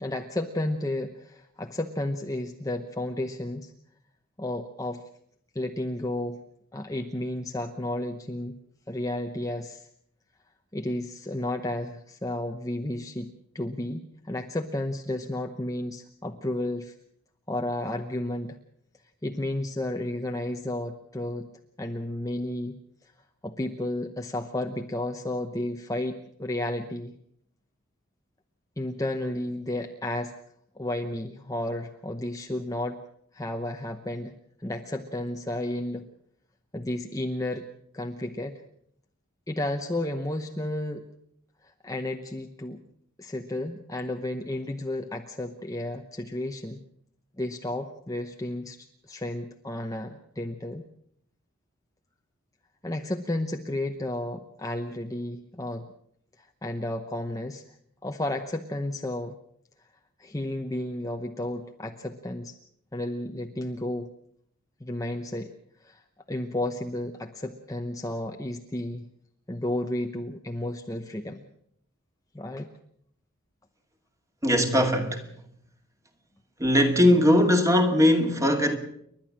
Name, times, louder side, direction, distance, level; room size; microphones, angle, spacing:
voice 1, 0.0-3.7 4.4-5.0 5.5-6.4 6.7-8.6 8.9-9.9 10.7-16.9 17.5-18.6 19.2-21.5 21.8-22.8 23.0-23.1 23.4-27.1 28.8-30.3 30.7-33.0 33.3-34.3 34.6-36.0 36.7-37.7 37.9-38.6 39.5-41.0 41.6-42.8 43.2-46.8 47.4-50.8 52.8-55.9 56.4-57.6 58.0-59.4 60.2-62.6 62.9-64.1 64.8-65.5 65.8-66.0 66.3-69.1 69.5-71.4 72.3-72.7, left 1 dB, 15° left, 0.9 m, -32 dB
voice 2, 74.4-75.3 76.6-78.8, left 1 dB, 15° right, 2.3 m, -20 dB
29.5 x 12.0 x 7.5 m
head